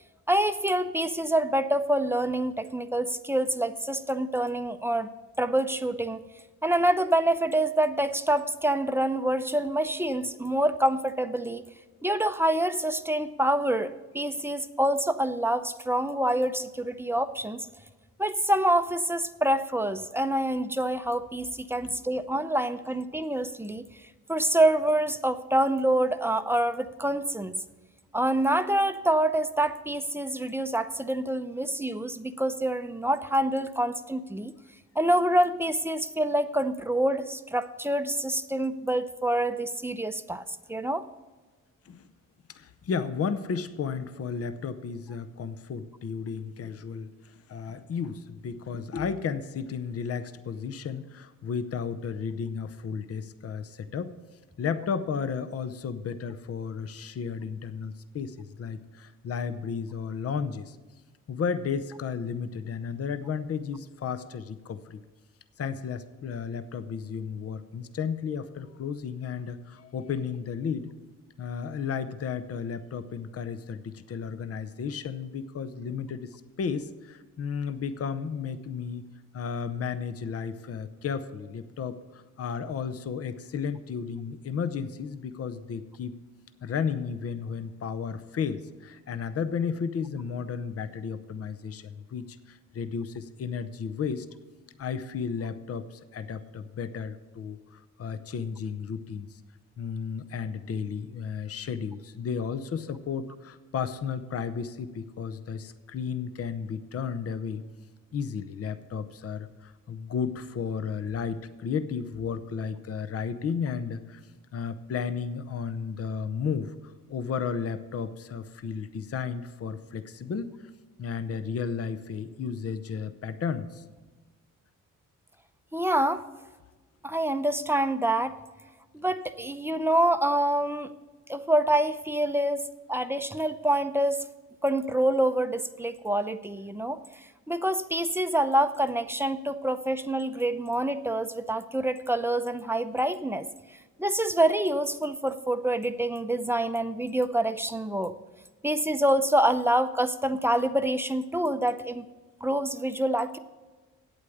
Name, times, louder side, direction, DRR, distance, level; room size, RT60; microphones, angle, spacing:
voice 1, 0.3-5.1 5.4-6.3 6.6-11.6 12.0-17.7 18.2-23.8 24.3-27.5 28.1-34.5 35.0-40.4 40.7-41.0 125.7-126.2 127.0-128.4 128.9-130.9 131.3-134.2 134.6-137.0 137.5-143.5 144.0-148.2 148.6-152.0 152.4-153.4, right 1 dB, 5° right, 10 dB, 0.6 m, -26 dB
voice 2, 42.5-54.1 54.6-60.8 61.3-65.0 65.6-70.9 71.4-79.0 79.3-86.1 86.6-94.3 94.8-99.3 99.8-107.6 108.1-114.2 114.5-120.5 121.0-123.8, left 6 dB, 45° left, 12 dB, 0.7 m, -33 dB
8.6 x 8.2 x 7.1 m, 1.3 s
cardioid pair, 70°, 32 cm